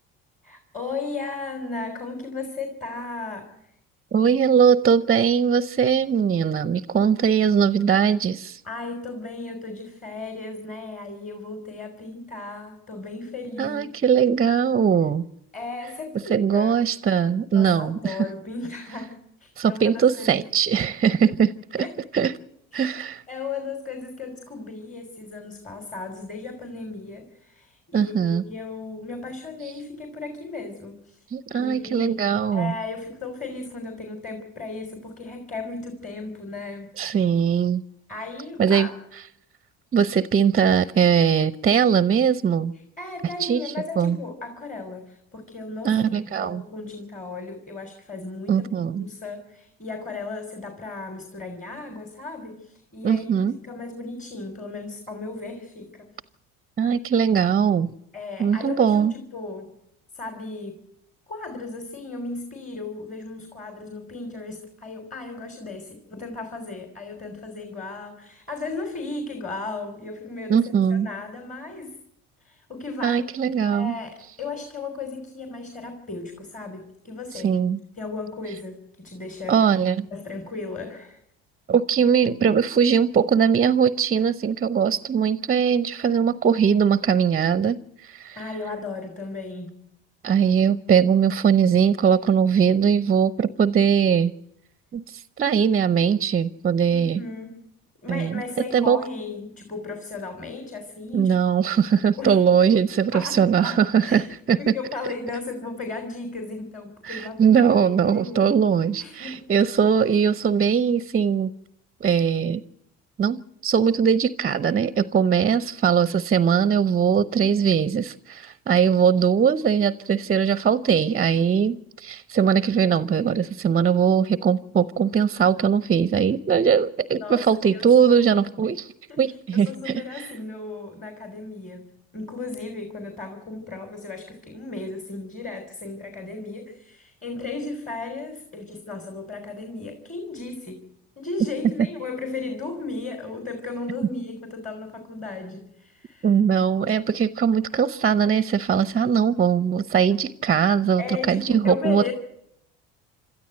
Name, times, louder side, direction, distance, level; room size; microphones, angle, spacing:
voice 1, 0.4-3.5 7.0-7.1 8.6-13.8 15.5-16.8 17.5-20.4 21.8-21.9 22.7-22.9 23.3-31.2 31.5-32.2 32.5-36.9 38.1-39.0 43.0-46.1 46.4-48.7 49.0-53.2 53.6-56.1 58.1-59.7 60.1-60.8 61.3-72.0 72.4-73.3 73.7-77.5 78.0-79.6 80.1-81.2 88.3-89.8 96.9-97.6 98.0-101.3 102.2-102.6 103.1-103.8 104.0-104.3 104.6-108.5 109.0-109.4 117.4-117.5 127.1-127.9 129.1-129.2 129.5-140.8 141.2-146.3 151.0-152.1, left 3 dB, 25° left, 3.4 m, -35 dB
voice 2, 4.1-8.6 13.6-15.2 16.3-18.2 19.6-21.9 22.1-22.3 22.7-23.2 27.9-28.4 31.3-32.7 37.0-37.8 38.6-38.9 39.9-42.7 43.4-43.6 44.0-44.2 45.8-46.6 48.5-49.1 53.0-53.6 56.8-57.9 58.4-59.1 70.5-71.1 73.0-74.0 77.4-77.8 79.5-80.1 81.7-88.4 90.2-94.3 94.9-97.2 98.1-98.4 98.7-99.0 101.1-104.7 107.0-111.5 112.0-112.6 113.2-130.3 146.2-152.1, right 7 dB, 30° right, 0.8 m, -20 dB
27.5 x 13.0 x 7.8 m
hypercardioid pair, 75°, 31 cm